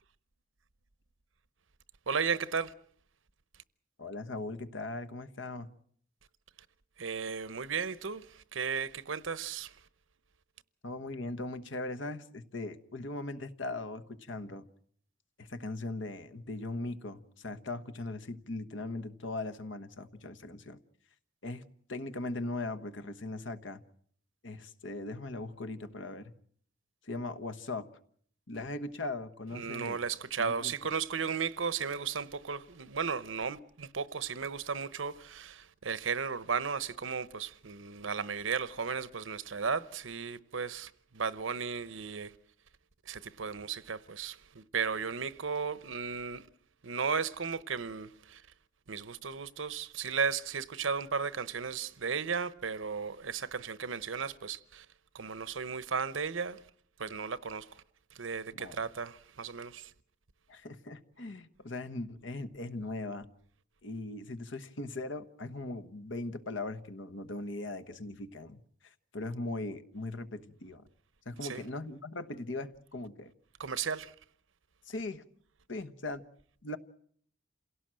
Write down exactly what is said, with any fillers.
Hola Ian, ¿qué tal? Hola Saúl, ¿qué tal? ¿Cómo estás? Eh, muy bien, ¿y tú? ¿Qué, qué cuentas? Todo muy bien, todo muy chévere, ¿sabes? Este, últimamente he estado escuchando esta canción de, de John Mico, o sea, estaba escuchándola así literalmente toda la semana, estaba escuchando esta canción. Es técnicamente nueva porque recién la saca. Este, déjame la busco ahorita para ver. Se llama What's Up. ¿La has escuchado? No la he ¿Conoce a John escuchado. Sí Mico? conozco John Mico, sí me gusta un poco, bueno, no un poco, sí me gusta mucho el género urbano, así como pues mm, a la mayoría de los jóvenes pues nuestra edad, sí pues Bad Bunny y ese tipo de música pues, pero John Mico mm, no es como que mm, mis gustos gustos, sí la he, sí he escuchado un par de canciones de ella, pero esa canción que mencionas pues como no soy muy fan de ella, pues no la conozco. ¿De, de qué Claro. trata, más o menos? O sea, es, es- es nueva. Y si te soy sincero, hay como veinte palabras que no, no tengo ni idea de qué significan, pero es muy, muy repetitiva. O sea, es como que Sí, no, es- no es repetitiva, es como que, comercial. sí, sí, o sea,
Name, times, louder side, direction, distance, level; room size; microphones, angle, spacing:
voice 1, 2.1-2.7 7.0-9.7 29.5-42.3 43.1-46.5 46.8-48.4 48.9-54.9 55.1-56.6 57.0-57.7 58.1-59.9 71.4-71.6 73.6-74.1, right 6 dB, 80° right, 0.9 m, -35 dB
voice 2, 4.0-5.7 10.8-14.7 15.4-20.8 21.4-21.6 21.9-23.8 24.4-26.3 27.0-27.9 28.5-30.0 30.4-30.7 58.5-58.8 60.5-63.3 63.8-70.8 71.2-73.3 74.8-75.2 75.7-76.2 76.6-76.8, left 2 dB, 70° left, 1.3 m, -39 dB
28.0 x 17.0 x 7.6 m
head